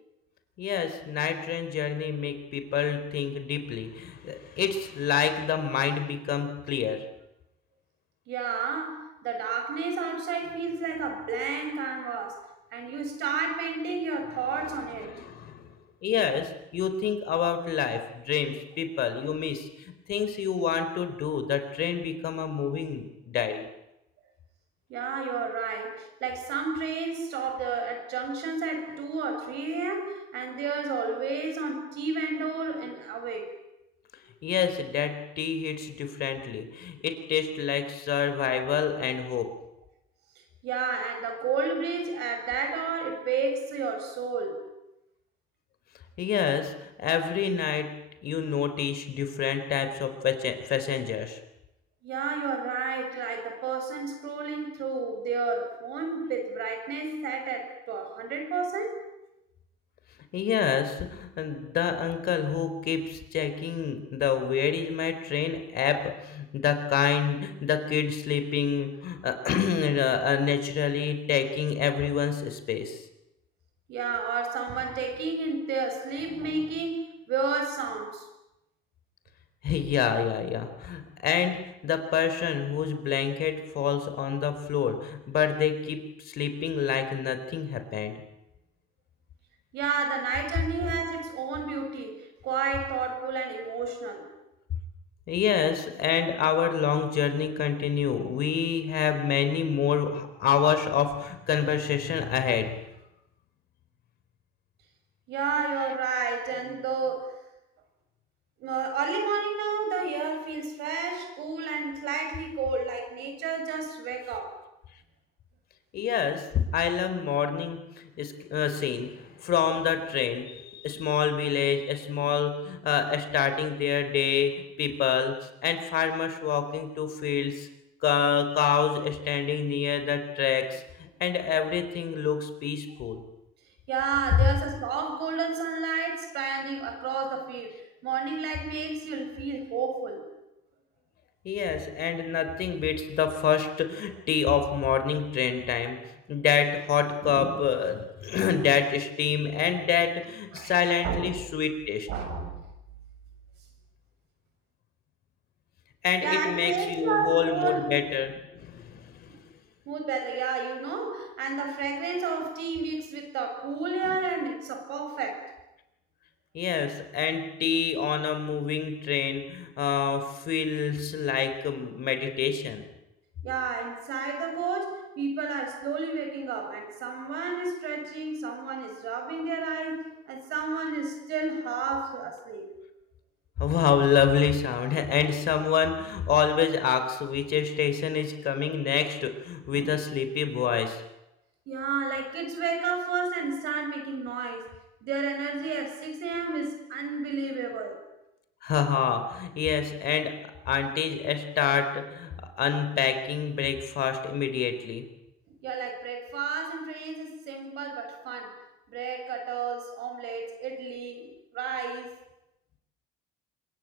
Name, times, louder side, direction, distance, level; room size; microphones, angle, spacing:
voice 1, 0.6-7.0 15.0-15.6 16.0-23.7 34.4-39.5 46.2-47.9 48.2-51.4 60.3-73.0 79.6-88.1 95.3-102.8 115.9-124.5 124.8-125.3 125.6-127.7 128.0-133.2 141.4-146.0 146.3-152.1 156.0-159.3 166.5-172.8 183.6-191.0 198.6-200.3 200.7-202.3 202.6-205.1, left 8 dB, 65° left, 4.1 m, -27 dB
voice 2, 8.3-15.1 19.2-19.3 24.9-33.5 40.6-44.6 52.0-59.0 73.9-78.3 89.7-94.3 105.3-107.4 108.6-114.5 122.2-122.3 133.9-137.7 138.0-140.2 147.2-147.6 150.5-151.3 152.1-152.6 156.2-158.1 159.3-159.4 159.9-165.5 173.4-182.7 189.7-190.0 191.7-194.7 195.0-198.0 205.5-212.1, right 5 dB, 80° right, 7.5 m, -31 dB
26.0 x 23.0 x 9.1 m
cardioid pair, 110°, 17 cm